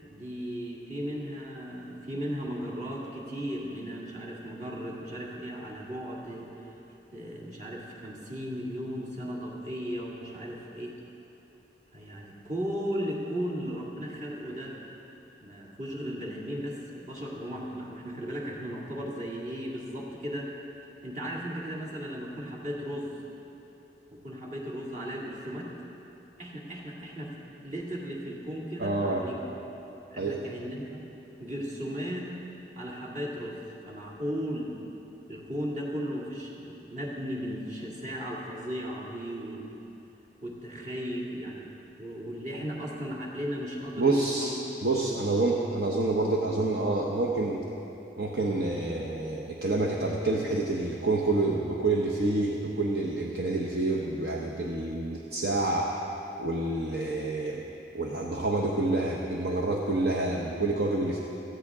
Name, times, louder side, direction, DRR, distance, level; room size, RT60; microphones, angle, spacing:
voice 1, 0.0-6.8 7.1-11.0 11.9-14.8 15.4-20.6 21.0-23.2 24.1-25.7 26.4-29.4 30.1-31.0 31.4-32.3 32.8-34.8 35.3-39.9 40.4-41.7 42.0-44.6, equal, 45° right, -4 dB, 2.2 m, -36 dB
voice 2, 28.8-29.2 30.2-30.4 44.0-44.5 44.8-47.6 48.2-55.9 56.4-57.7 57.9-61.2, right 2 dB, 60° right, -1 dB, 0.9 m, -28 dB
17.0 x 14.5 x 3.7 m, 3.0 s
head